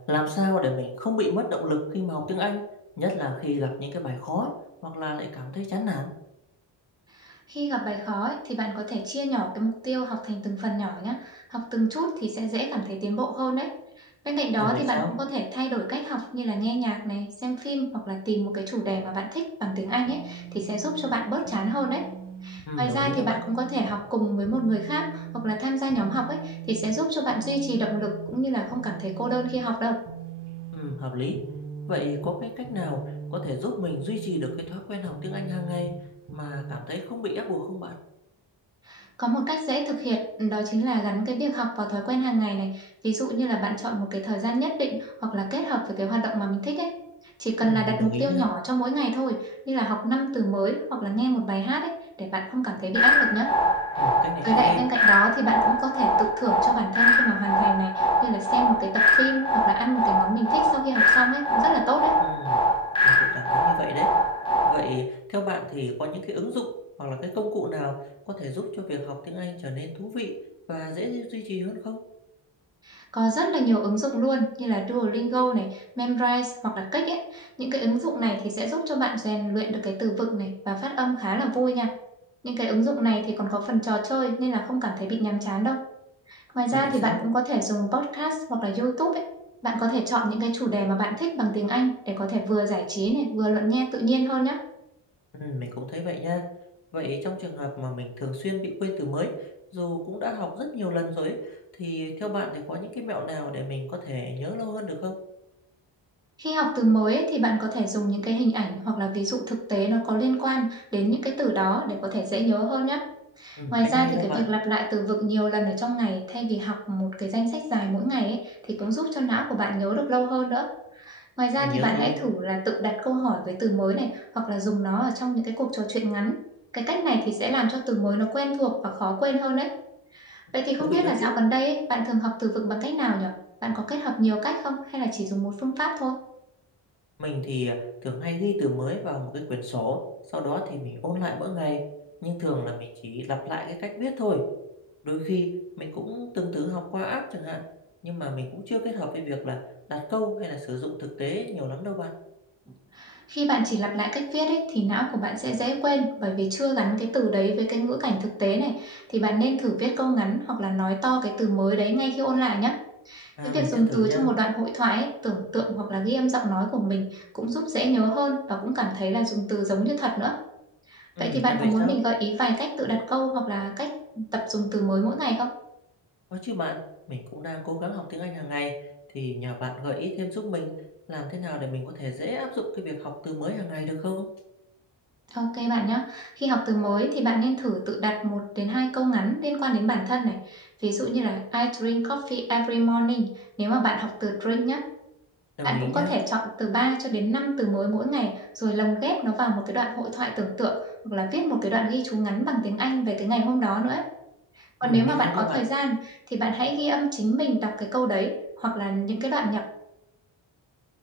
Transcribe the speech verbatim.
Làm sao để mình không bị mất động lực khi mà học tiếng Anh, nhất là khi gặp những cái bài khó hoặc là lại cảm thấy chán nản? Khi gặp bài khó ấy, thì bạn có thể chia nhỏ cái mục tiêu học thành từng phần nhỏ nhé. Học từng chút thì sẽ dễ cảm thấy tiến bộ hơn đấy. Bên cạnh Ồ đó vậy thì bạn cũng có sao? thể thay đổi cách học như là nghe nhạc này, xem phim hoặc là tìm một cái chủ đề mà bạn thích bằng tiếng Anh ấy thì sẽ giúp cho bạn bớt chán hơn đấy. Ừm, Ngoài đồng ra ý thì nha bạn bạn. cũng có thể học cùng với một người khác hoặc là tham gia nhóm học ấy thì sẽ giúp cho bạn duy trì động lực cũng như là không cảm thấy cô đơn khi học đâu. Ừm, hợp lý. Vậy có cái cách nào có thể giúp mình duy trì được cái thói quen học tiếng Anh hàng ngày mà cảm thấy không bị ép buộc không bạn? Có một cách dễ thực hiện, đó chính là gắn cái việc học vào thói quen hàng ngày này. Ví dụ như là bạn chọn một cái thời gian nhất định hoặc là kết hợp với cái hoạt động mà mình thích ấy. Chỉ cần là Ừm, đặt đồng mục ý tiêu nha. nhỏ cho mỗi ngày thôi, như là học năm từ mới hoặc là nghe một bài hát ấy, để bạn không cảm thấy bị áp lực nhé. Ừm, cách này Với lại hay. bên cạnh đó thì bạn cũng có thể tự thưởng cho bản thân khi mà hoàn thành này, như là xem một cái tập phim hoặc là ăn một cái món mình thích sau khi học xong ấy, cũng rất là tốt đấy. Ừm, mình cũng cảm thấy như vậy đấy. Vậy theo bạn thì có những cái ứng dụng hoặc là cái công cụ nào có thể giúp cho việc học tiếng Anh trở nên thú vị và dễ duy trì hơn không? Có rất là nhiều ứng dụng luôn như là Duolingo này, Memrise hoặc là Cách ấy. Những cái ứng dụng này thì sẽ giúp cho bạn rèn luyện được cái từ vựng này và phát âm khá là vui nha. Những cái ứng dụng này thì còn có phần trò chơi nên là không cảm thấy bị nhàm chán đâu. Ngoài Ồ ra vậy thì bạn cũng sao? có thể dùng podcast hoặc là YouTube ấy. Bạn có thể chọn những cái chủ đề mà bạn thích bằng tiếng Anh để có thể vừa giải trí này, vừa luận nghe tự nhiên hơn nhé. Ừm, mình cũng thấy vậy nha. Vậy trong trường hợp mà mình thường xuyên bị quên từ mới, dù cũng đã học rất nhiều lần rồi ấy, thì theo bạn thì có những cái mẹo nào để mình có thể nhớ lâu hơn được không? Khi học từ mới ấy, thì bạn có thể dùng những cái hình ảnh hoặc là ví dụ thực tế nó có liên quan đến những cái từ đó để có thể dễ nhớ hơn nhé. Ừm, Ngoài cách ra hay thì đó cái việc bạn. lặp lại từ vựng nhiều lần ở trong ngày thay vì học một cái danh sách dài mỗi ngày ấy, thì cũng giúp cho não của bạn nhớ được lâu hơn nữa. Ngoài ra Mình thì nhớ bạn hãy rồi. thử là tự đặt câu hỏi với từ mới này hoặc là dùng nó ở trong những cái cuộc trò chuyện ngắn. Cái cách này thì sẽ làm cho từ mới nó quen thuộc và khó quên hơn đấy. Vậy thì Thú không vị biết đó là dạo chứ. gần đây ấy, bạn thường học từ vựng bằng cách nào nhỉ? Bạn có kết hợp nhiều cách không hay là chỉ dùng một phương pháp thôi? Mình thì, à, thường hay ghi từ mới vào một cái quyển sổ, sau đó thì mình ôn lại mỗi ngày, nhưng thường là mình chỉ lặp lại cái cách viết thôi. Đôi khi mình cũng từng thử học qua app chẳng hạn, nhưng mà mình cũng chưa kết hợp với việc là đặt câu hay là sử dụng thực tế nhiều lắm đâu bạn. Khi bạn chỉ lặp lại cách viết ấy, thì não của bạn sẽ dễ quên bởi vì chưa gắn cái từ đấy với cái ngữ cảnh thực tế này. Thì bạn nên thử viết câu ngắn hoặc là nói to cái từ mới đấy ngay khi ôn lại nhé. Cái À, việc mình sẽ dùng thử từ trong nhá. một đoạn hội thoại ấy, tưởng tượng hoặc là ghi âm giọng nói của mình cũng giúp dễ nhớ hơn và cũng cảm thấy là dùng từ giống như thật nữa. Vậy thì Ừm, bạn ồ, có vậy muốn mình sao? gợi ý vài cách tự đặt câu hoặc là cách tập dùng từ mới mỗi ngày không? Có chứ bạn, mình cũng đang cố gắng học tiếng Anh hàng ngày, thì nhờ bạn gợi ý thêm giúp mình làm thế nào để mình có thể dễ áp dụng cái việc học từ mới hàng ngày được không? OK bạn nhé. Khi học từ mới thì bạn nên thử tự đặt một đến hai câu ngắn liên quan đến bản thân này. Ví dụ như là I drink coffee every morning nếu mà bạn học từ drink nhé. Đồng Bạn ý cũng có nhá. thể chọn từ ba cho đến năm từ mới mỗi ngày rồi lồng ghép nó vào một cái đoạn hội thoại tưởng tượng hoặc là viết một cái đoạn ghi chú ngắn bằng tiếng Anh về cái ngày hôm đó nữa. Còn nếu Ừm, mà nghe bạn hay đó có thời bạn. gian thì bạn hãy ghi âm chính mình đọc cái câu đấy hoặc là những cái đoạn nhập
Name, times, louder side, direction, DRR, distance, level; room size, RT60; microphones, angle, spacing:
voice 1, 0.1-2.6 3.0-4.5 4.8-6.1 14.6-15.1 22.7-23.4 30.7-31.3 31.9-33.0 33.3-35.9 36.3-38.0 47.6-48.5 54.0-54.8 62.2-62.6 63.0-64.1 64.6-66.7 67.0-67.9 68.3-70.3 70.7-72.0 86.8-87.2 95.4-96.4 96.9-105.2 113.6-114.4 121.6-122.1 130.8-131.3 137.2-137.8 138.0-140.0 140.3-141.8 142.2-144.4 145.0-145.5 145.8-147.6 148.0-149.6 149.9-152.1 163.4-164.3 171.2-172.0 176.3-176.8 177.1-178.7 179.1-180.7 181.1-184.3 195.6-196.1 204.8-205.6, left 2 dB, 55° left, 3 dB, 0.8 m, -30 dB
voice 2, 7.2-13.7 14.0-22.0 22.4-30.0 38.9-46.9 47.4-51.9 52.2-53.5 54.0-54.1 54.4-62.2 72.8-81.9 82.4-85.8 86.3-89.3 89.6-94.6 106.4-113.1 113.4-120.7 121.0-126.4 126.7-129.7 130.1-133.3 133.6-136.2 152.9-162.8 163.1-170.4 170.9-175.5 185.3-194.9 195.6-204.0 204.6-209.6, right 2 dB, 10° right, 1 dB, 0.7 m, -26 dB
sound 1, 20.0-36.8, right 8 dB, 65° right, 0.5 m, -39 dB
sound 2, 52.9-64.9, left 1 dB, 15° left, 0.4 m, -22 dB
4.1 x 2.3 x 2.8 m, 0.84 s
cardioid pair, 90°, 46 cm